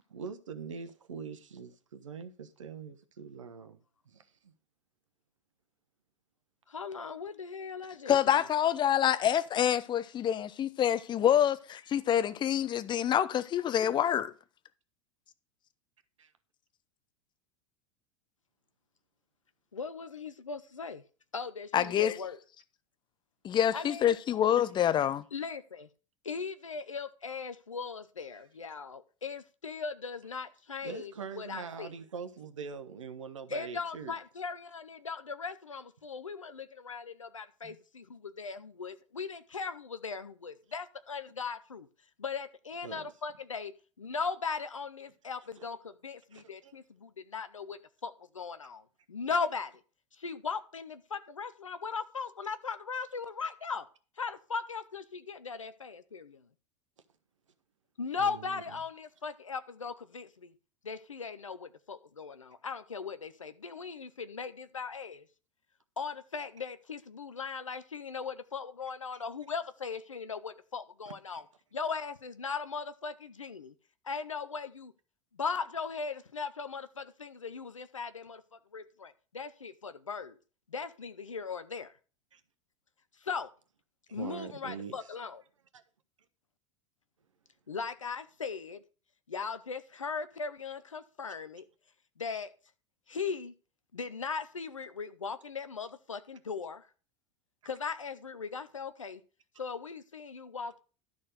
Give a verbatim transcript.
What's the next questions? Because I ain't finna stay on here for too long. Hold on, what the hell I just... Because I told y'all, I asked Ash what she did, and she said she was. She said, and King just didn't know because he was at work. What wasn't he supposed to say? Oh, that she I was guess, at work. Yeah, she I said mean, she was there, though. Listen, even if Ash was there, y'all, it still does not change what I see. All these folks was there and wasn't nobody. It don't, like, Perry and it don't, the restaurant was full. We weren't looking around in nobody's face to see who was there and who wasn't. We didn't care who was there and who wasn't. That's the honest God truth. But at the end yes. of the fucking day, nobody on this app is gonna convince me that Tissy Boo did not know what the fuck was going on. Nobody. She walked in the fucking restaurant with her folks. When I turned around, she was right there. How the fuck else could she get there that fast, period? Nobody mm. on this fucking app is gonna convince me that she ain't know what the fuck was going on. I don't care what they say. Then we ain't even finna make this about Ash. Or the fact that Tissy Boo lying like she didn't know what the fuck was going on, or whoever said she didn't know what the fuck was going on. Your ass is not a motherfucking genie. Ain't no way you bobbed your head and snapped your motherfucking fingers and you was inside that motherfucking restaurant. That shit for the birds. That's neither here or there. So, moving right the fuck along. Like I said, y'all just heard Perion confirm it that he did not see Rick Rick walk in that motherfucking door. Cause I asked Rick Rick, I said, okay, so if we seen you walk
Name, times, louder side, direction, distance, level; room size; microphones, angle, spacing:
voice 1, 0.1-3.8 4.1-4.5 30.8-34.1 42.8-43.1 46.3-46.7 58.2-58.6 69.1-69.2 71.1-71.4 82.3-82.4 84.1-85.1, right 6 dB, 80° right, 1.0 m, -43 dB
voice 2, 6.7-8.4 19.7-21.0 21.3-22.4 23.7-24.1 25.3-25.9 26.2-31.9 33.5-41.9 42.2-43.7 44.0-49.7 50.2-53.9 54.2-56.5 58.0-60.5 60.8-65.2 66.0-71.4 71.7-73.7 74.0-74.9 75.3-80.4 80.7-81.9 83.2-83.5 84.1-85.4 87.7-88.8 89.3-91.6 92.2-92.5 93.1-93.5 93.9-96.8 97.6-99.2 99.6-100.8, left 5 dB, 85° left, 0.8 m, -38 dB
voice 3, 8.1-14.3 21.7-22.2 23.4-25.2, left 10 dB, 30° left, 0.8 m, -27 dB
12.0 x 4.4 x 6.5 m
figure-of-eight pair, 85°, 16 cm